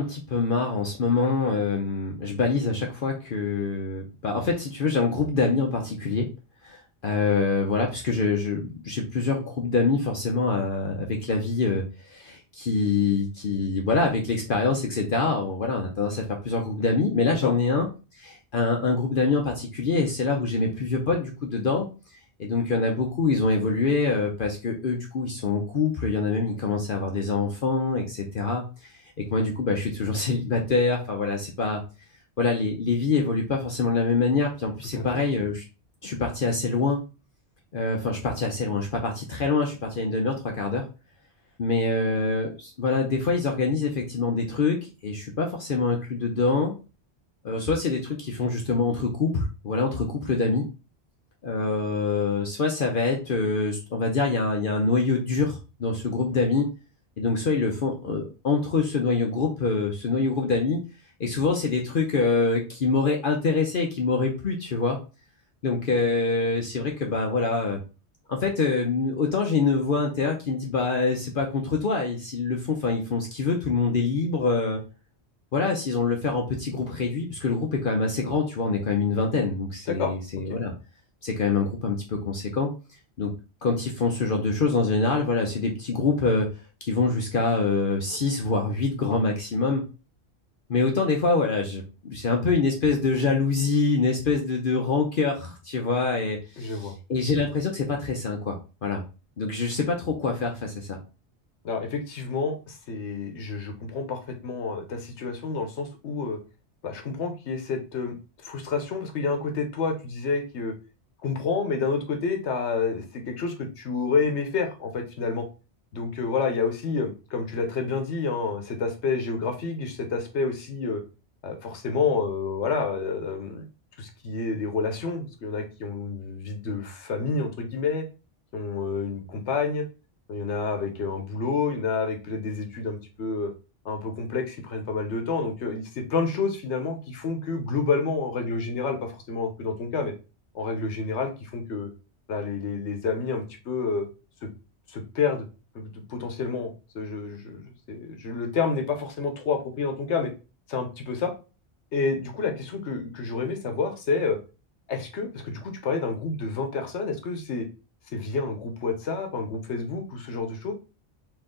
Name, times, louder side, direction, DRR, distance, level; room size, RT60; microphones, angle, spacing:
voice 1, 0.0-6.3 6.6-17.9 18.1-21.9 22.4-28.9 29.3-31.8 32.4-35.6 36.0-37.0 37.7-40.8 41.6-46.7 47.4-50.6 51.4-56.7 57.2-60.8 61.2-65.0 65.6-67.8 68.3-74.8 75.5-80.7 81.2-82.7 83.2-83.3 83.6-86.5 86.8-89.8 90.7-99.0 99.4-101.0, left 4 dB, 55° left, 1 dB, 0.8 m, -25 dB
voice 2, 96.6-96.9 101.6-106.4 106.8-108.1 108.4-110.7 111.2-115.5 115.9-121.0 121.4-123.7 124.0-128.1 128.5-129.8 130.3-133.5 133.8-140.1 140.5-141.9 142.3-144.1 144.4-144.5 144.9-145.5 145.7-150.3 150.7-151.3 151.9-154.4 154.9-157.7 158.1-160.7, left 4 dB, 80° left, 5 dB, 1.1 m, -29 dB
4.5 x 2.8 x 3.7 m, 0.31 s
omnidirectional pair, 1.1 m